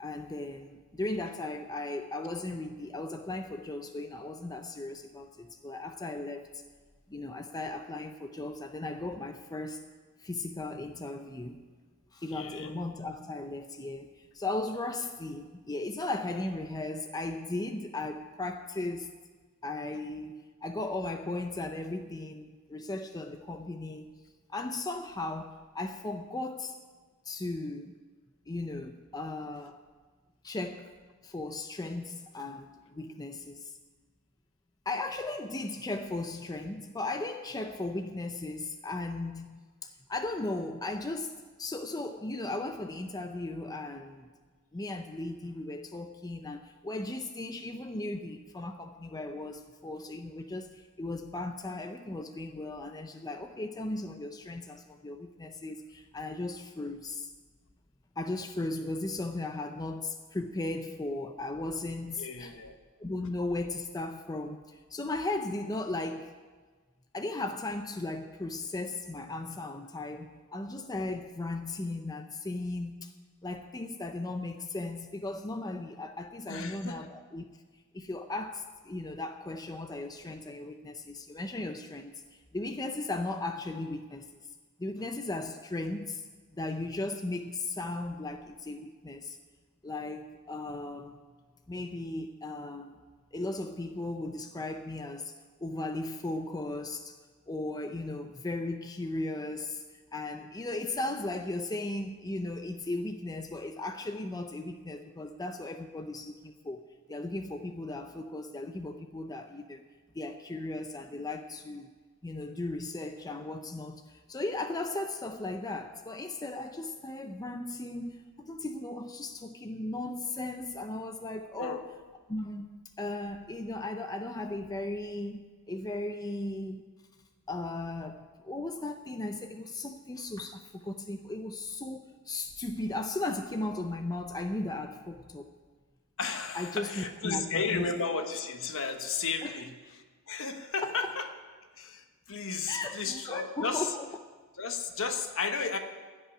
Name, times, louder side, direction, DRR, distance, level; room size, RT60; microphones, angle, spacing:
voice 1, 0.0-6.6 7.1-9.8 10.2-11.6 12.1-19.1 19.6-24.1 24.5-26.8 27.2-28.0 28.5-29.8 30.4-31.0 31.2-33.7 34.9-44.3 44.7-57.3 58.2-62.5 63.0-66.4 67.1-73.1 73.4-77.4 77.9-84.4 84.8-86.3 86.5-89.4 89.8-91.2 91.7-92.9 93.3-97.1 97.5-99.8 100.1-106.8 107.1-109.8 110.1-111.9 112.2-121.9 122.3-126.8 127.5-135.5 136.5-137.9 139.4-139.6 140.8-141.0 142.6-144.1, left 2 dB, 15° left, 6 dB, 0.6 m, -36 dB
voice 2, 12.3-12.7 62.2-62.7 76.5-77.0 121.6-121.8 136.2-139.7 140.3-141.3 141.8-143.9 144.6-145.8, left 5 dB, 65° left, 6 dB, 1.2 m, -33 dB
16.0 x 5.5 x 9.9 m, 1.4 s
head